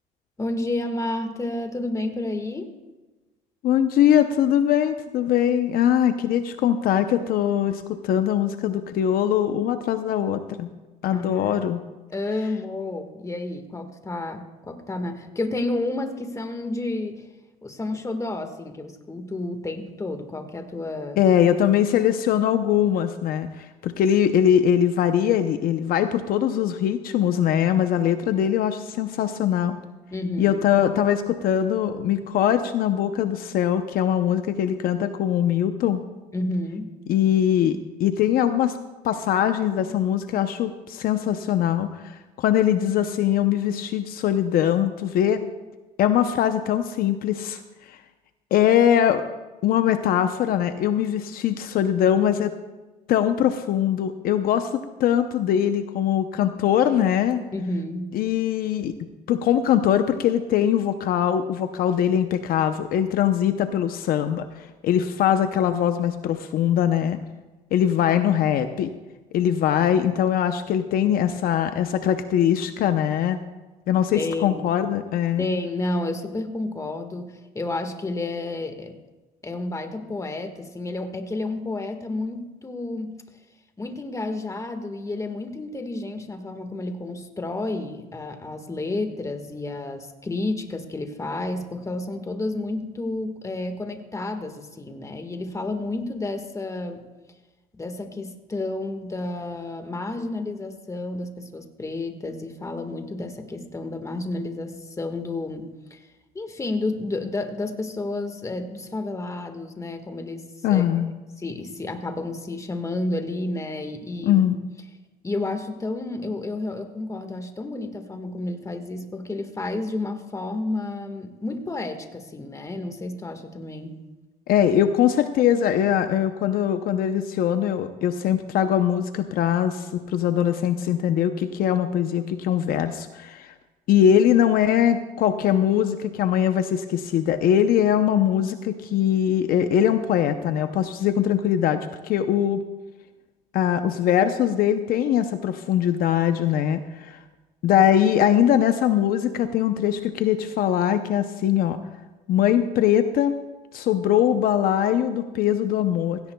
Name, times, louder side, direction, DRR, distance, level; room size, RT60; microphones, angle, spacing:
voice 1, 0.4-2.8 11.1-11.6 12.1-17.3 17.6-21.3 30.1-30.6 36.3-36.9 57.5-58.2 74.1-74.6 75.4-79.0 79.4-83.2 83.8-97.1 97.8-106.0 106.3-111.1 111.4-114.4 115.2-124.0, left 2 dB, 20° left, 6 dB, 1.6 m, -31 dB
voice 2, 3.6-10.7 11.0-11.8 21.2-29.7 30.4-36.0 37.1-38.8 39.0-45.4 46.0-47.6 47.9-48.0 48.5-49.2 49.6-52.5 53.1-57.4 58.1-58.9 59.3-67.2 67.7-68.9 69.3-73.4 73.9-75.5 110.6-111.1 114.2-114.6 124.5-133.5 133.9-142.6 143.5-147.2 147.6-151.8 152.3-153.3 153.7-156.2, left 10 dB, 65° left, 9 dB, 0.7 m, -22 dB
16.5 x 16.5 x 2.3 m, 1.2 s
supercardioid pair, 85°, 16 cm